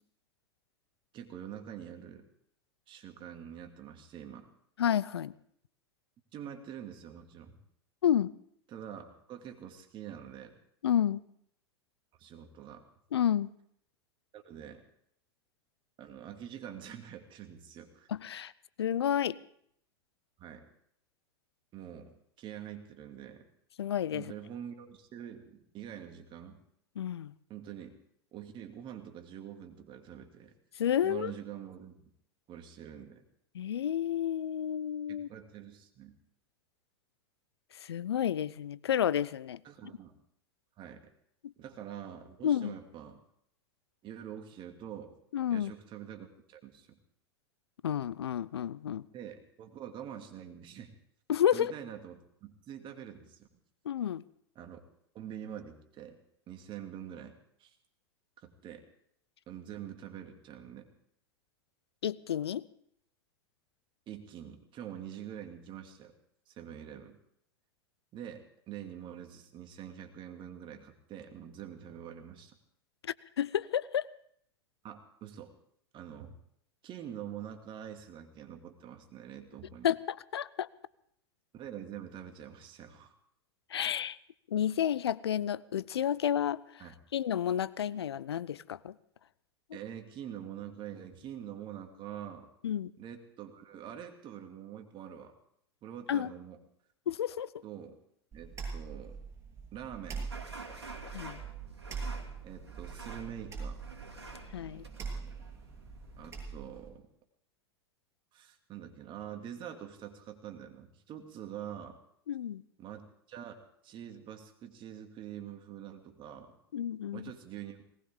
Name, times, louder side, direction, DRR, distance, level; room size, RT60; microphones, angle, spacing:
voice 1, 1.1-2.2 2.9-4.5 6.3-7.6 8.7-10.6 12.2-12.8 14.3-14.8 16.0-18.1 20.4-20.7 21.7-22.1 22.4-23.5 24.1-26.6 27.5-28.0 28.3-30.5 31.0-32.1 32.5-33.2 35.1-36.2 39.6-40.2 40.8-41.1 41.6-43.2 44.0-45.2 45.5-47.0 49.1-50.9 51.5-53.5 54.6-54.8 55.1-56.2 56.5-57.8 58.4-58.8 59.5-60.9 64.1-66.1 66.5-67.2 68.1-72.6 74.8-75.5 75.9-76.4 76.8-79.9 81.5-83.1 86.8-86.9 89.7-92.5 93.0-95.3 95.8-96.6 97.6-98.0 98.3-99.2 99.7-100.3 102.4-103.8 106.2-107.1 108.3-112.0 112.8-113.6 113.8-116.5 117.1-117.8, right 9 dB, 40° right, 5 dB, 2.4 m, -45 dB
voice 2, 4.8-5.3 8.0-8.3 10.8-11.2 13.1-13.5 18.1-18.5 18.8-19.4 23.8-24.3 27.0-27.3 30.8-31.3 33.5-35.3 37.7-39.6 41.4-41.5 42.4-42.7 45.3-45.7 47.8-49.1 51.3-51.7 53.9-54.2 62.0-62.6 73.4-74.0 79.8-80.7 83.7-84.2 84.5-86.8 87.1-88.9 92.6-92.9 96.1-96.3 97.1-97.5 101.1-101.4 104.5-104.8 112.3-112.6 116.7-117.3, left 10 dB, 80° left, 20 dB, 0.5 m, -30 dB
sound 1, 98.3-106.9, right 5 dB, 20° right, 7.6 m, -43 dB
sound 2, 100.3-106.6, right 3 dB, 90° right, 2.5 m, -49 dB
20.0 x 18.5 x 3.7 m, 0.68 s
hypercardioid pair, 95°, 13 cm